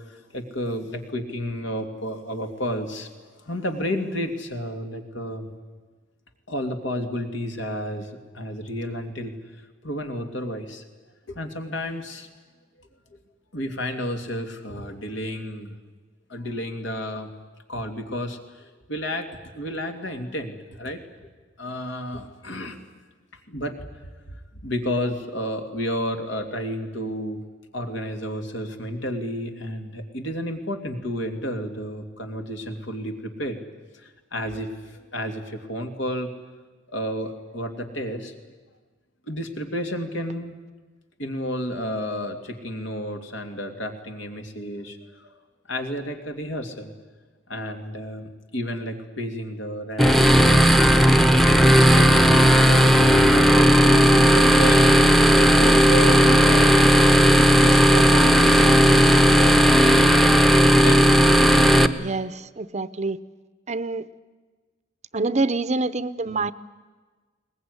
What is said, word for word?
like uh, like quaking of uh, our pulse, and the brain treats uh, like uh, all the possibilities as as real until proven otherwise. And sometimes we find ourselves uh, delaying uh, delaying the call because we lack we lack the intent, right? uh, but because uh, we are uh, trying to organize ourselves mentally, and it is an important to enter the conversation fully prepared, as if as if a phone call uh, were the test. This preparation can involve uh, checking notes and uh, drafting a message as a, like a rehearsal, and uh, even like paging the Yes, exactly. And another reason I think the mind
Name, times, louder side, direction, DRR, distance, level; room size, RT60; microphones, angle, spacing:
voice 1, 0.0-3.1 3.4-5.5 6.5-9.3 9.8-10.8 11.3-12.3 12.8-13.2 13.5-15.8 16.3-17.3 17.7-19.3 19.5-21.0 21.6-22.8 23.3-23.8 24.6-27.4 27.7-33.6 33.9-36.3 36.9-38.3 39.3-40.6 41.2-45.4 45.7-46.9 47.5-50.6 50.9-60.3 60.8-61.0, equal, 80° left, 5 dB, 2.8 m, -31 dB
sound 1, 50.0-61.9, equal, ahead, 0.8 m, -15 dB
voice 2, 62.0-63.2 63.7-64.0 65.1-66.5, right 3 dB, 35° right, 16 dB, 0.6 m, -26 dB
22.0 x 20.0 x 9.7 m, 1.3 s
head